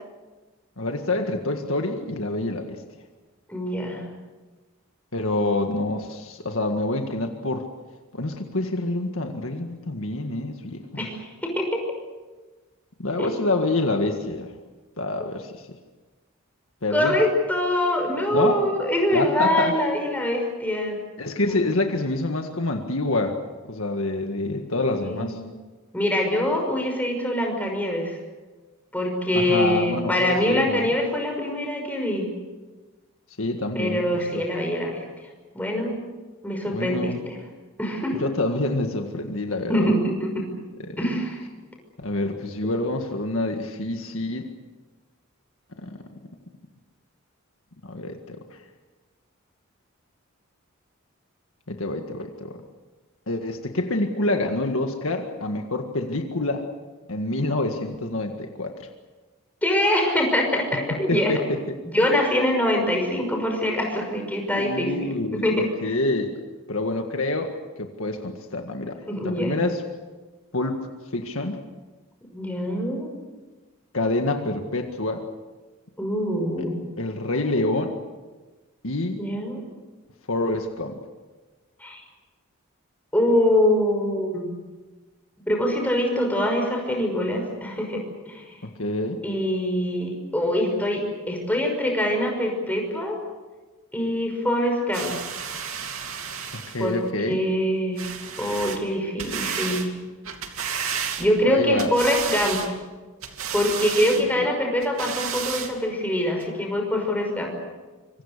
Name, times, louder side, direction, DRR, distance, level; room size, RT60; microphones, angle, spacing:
voice 1, 0.8-2.8 5.1-7.6 8.1-11.0 13.0-14.5 15.0-15.7 16.8-17.2 18.3-18.6 19.1-19.8 21.2-23.4 23.6-25.4 29.4-30.9 33.4-34.0 34.3-34.4 36.7-37.2 38.2-39.9 40.9-41.0 42.0-44.5 45.8-46.0 47.8-48.6 51.7-52.5 53.3-56.6 57.1-58.9 61.1-61.4 64.5-66.4 66.7-67.5 67.8-69.8 70.5-70.9 71.1-71.6 73.9-75.2 77.0-77.9 78.8-79.2 80.3-80.9 88.8-89.2 96.5-97.4 101.4-101.9 104.2-104.5, left 2 dB, 70° left, 4 dB, 1.8 m, -27 dB
voice 2, 3.5-4.0 11.0-11.8 13.2-13.3 16.9-21.0 21.5-21.6 25.0-25.5 25.9-28.2 28.9-32.3 33.7-35.0 35.5-35.9 36.4-37.4 37.8-38.2 39.7-40.5 41.0-41.4 42.6-42.8 59.6-61.3 61.8-65.7 69.1-69.6 72.3-73.1 76.0-76.8 79.2-79.6 81.8-82.0 83.1-84.5 85.5-88.6 89.2-93.2 93.9-95.1 96.8-97.0 97.3-98.0 98.4-99.9 101.2-102.6 103.5-107.5, left 1 dB, 5° left, 2 dB, 5.8 m, -24 dB
sound 1, 94.9-96.9 98.0-98.8 99.2-99.9 100.3-101.5 101.8-102.7 103.2-104.2 104.8-105.7 106.4-106.5, right 7 dB, 75° right, 2.8 m, -32 dB
26.0 x 25.0 x 6.8 m, 1.3 s
head